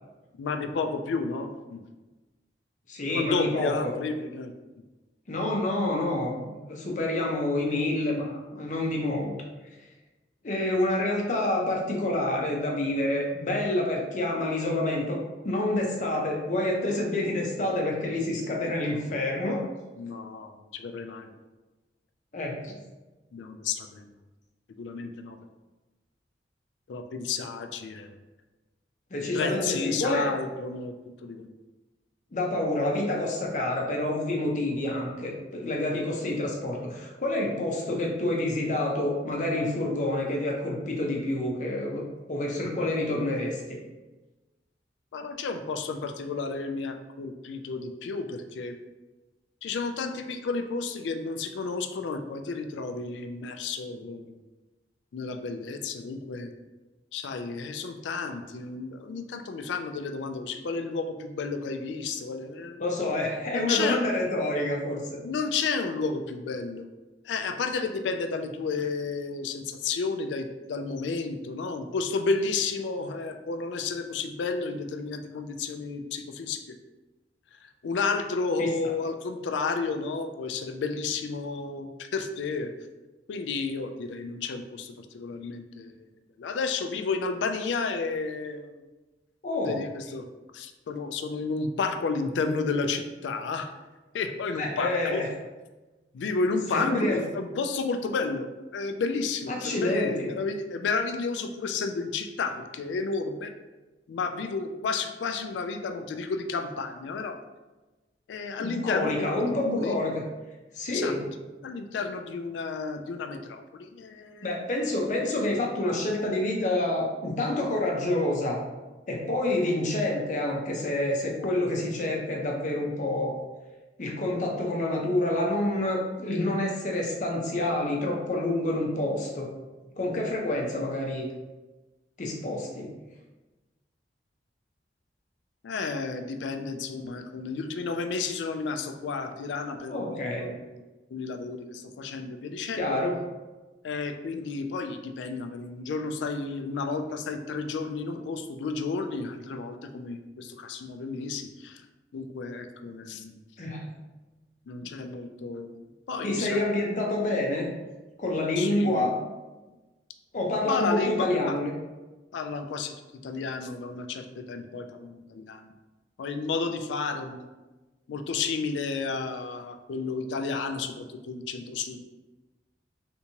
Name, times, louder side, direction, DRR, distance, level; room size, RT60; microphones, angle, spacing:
voice 1, 0.4-1.8 3.1-4.5 18.9-19.0 20.0-21.3 23.3-24.1 24.8-25.4 26.9-28.1 29.3-30.9 31.2-31.5 45.1-48.8 49.6-54.4 55.1-56.5 57.1-62.8 63.5-64.0 65.2-66.9 67.3-76.8 77.6-82.7 83.3-86.0 86.4-88.8 89.6-90.2 90.5-93.7 94.1-95.2 96.1-98.5 98.7-103.5 104.1-107.4 108.3-109.9 110.9-111.1 111.6-114.5 135.6-140.7 141.1-143.0 143.8-151.8 152.1-153.4 154.7-155.8 156.1-156.6 158.6-159.1 160.6-161.6 162.3-162.9 163.2-165.7 166.2-167.5 168.1-172.0, left 4 dB, 85° left, 7 dB, 0.3 m, -32 dB
voice 2, 2.9-3.9 5.3-9.3 10.4-19.7 22.3-22.7 29.1-30.3 32.3-43.8 62.8-65.2 78.6-78.9 89.4-89.8 94.6-95.3 96.7-97.2 99.5-100.3 108.6-110.2 110.7-111.2 114.4-118.6 119.1-123.4 124.0-129.5 130.0-131.2 132.2-132.9 139.9-140.5 142.8-143.2 153.6-153.8 156.2-157.7 158.2-159.2 160.3-161.7, left 1 dB, 45° left, -1 dB, 0.6 m, -28 dB
3.4 x 2.9 x 2.8 m, 1.2 s
head